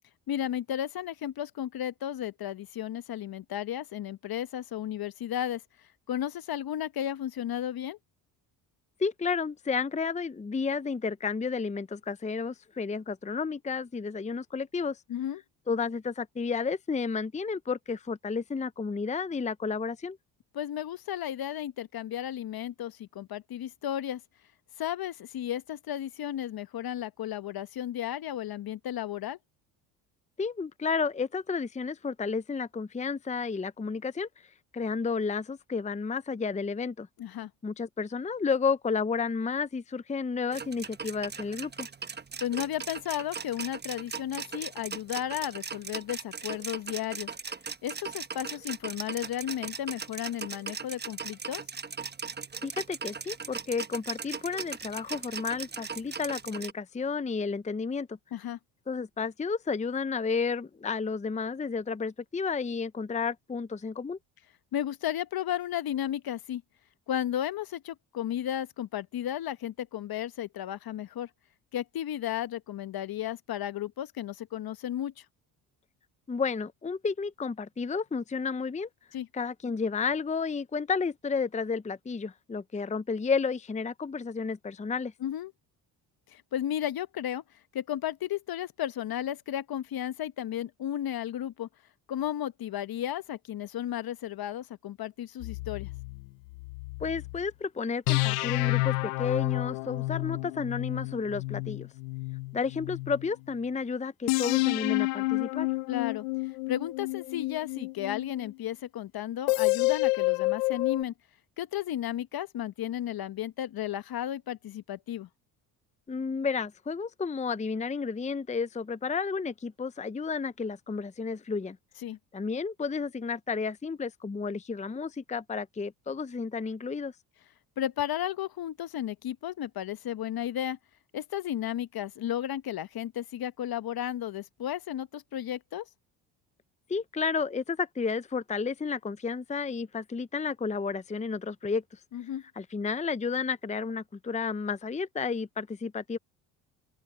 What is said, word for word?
Mira, me interesan ejemplos concretos de tradiciones alimentarias en empresas o universidades. ¿Conoces alguna que haya funcionado bien? Sí, claro, se han creado i- días de intercambio de alimentos caseros, ferias gastronómicas y desayunos colectivos. Ujú. Todas estas actividades se mantienen porque fortalecen la comunidad y la colaboración. Pues me gusta la idea de intercambiar alimentos y compartir historias. ¿Sabes si estas tradiciones mejoran la colaboración diaria o el ambiente laboral? Sí, claro, estas tradiciones fortalecen la confianza y la comunicación, creando lazos que van más allá del evento. Ajá. Muchas personas luego colaboran más y surgen nuevas iniciativas en el grupo. Pues no había pensado que una tradición así ayudara a resolver desacuerdos diarios. ¿Estos espacios informales realmente mejoran el manejo de conflictos? Fíjate que sí, porque compartir fuera del trabajo formal facilita la comunicación y el entendimiento. Ajá. Estos espacios ayudan a ver a los demás desde otra perspectiva y encontrar puntos en común. Me gustaría probar una dinámica así. Cuando hemos hecho comidas compartidas, la gente conversa y trabaja mejor. ¿Qué actividad recomendarías para grupos que no se conocen mucho? Bueno, un picnic compartido funciona muy bien. Sí. Cada quien lleva algo y cuenta la historia detrás del platillo, lo que rompe el hielo y genera conversaciones personales. Ujú. Pues mira, yo creo que compartir historias personales crea confianza y también une al grupo. ¿Cómo motivarías a quienes son más reservados a compartir sus historias? Pues puedes proponer compartir en grupos pequeños o usar notas anónimas sobre los platillos. Dar ejemplos propios también ayuda a que todos se animen a participar. Claro, preguntas sencillas y que alguien empiece contando ayudan a que los demás se animen. ¿Qué otras dinámicas mantienen el ambiente relajado y participativo? Mm, Verás, juegos como adivinar ingredientes o preparar algo en equipos ayudan a que las conversaciones fluyan. Sí. También puedes asignar tareas simples como elegir la música para que todos se sientan incluidos. Preparar algo juntos en equipos me parece buena idea. ¿Estas dinámicas logran que la gente siga colaborando después en otros proyectos? Sí, claro, estas actividades fortalecen la confianza y facilitan la colaboración en otros proyectos. Ujú. Al final ayudan a crear una cultura más abierta y participativa.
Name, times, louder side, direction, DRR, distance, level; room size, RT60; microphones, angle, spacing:
voice 1, 0.3-5.6 6.1-8.0 15.1-15.4 20.5-24.2 24.8-29.4 37.2-37.5 42.4-47.3 47.8-51.6 58.3-58.6 64.7-66.6 67.1-71.3 71.7-75.2 79.1-79.3 85.2-85.5 86.3-87.4 87.7-91.7 92.1-95.9 105.9-106.2 106.7-111.1 111.6-115.3 122.0-122.2 127.8-130.8 131.1-135.8 142.1-142.4, left 11 dB, 55° left, 1.2 m, -34 dB
voice 2, 9.0-15.0 15.7-20.2 30.4-34.3 34.7-37.1 37.6-41.9 52.6-58.2 58.9-64.2 76.3-78.9 79.3-85.1 97.0-101.9 102.5-105.7 116.1-121.8 122.3-127.1 136.9-142.0 142.6-146.2, left 5 dB, 15° left, 0.8 m, -32 dB
sound 1, 40.5-56.7, right 5 dB, 20° right, 1.1 m, -39 dB
sound 2, 95.4-97.4 98.1-103.3 104.3-108.5 109.5-111.0, left 24 dB, 85° left, 0.7 m, -29 dB
open air
hypercardioid pair, 60°, 44 cm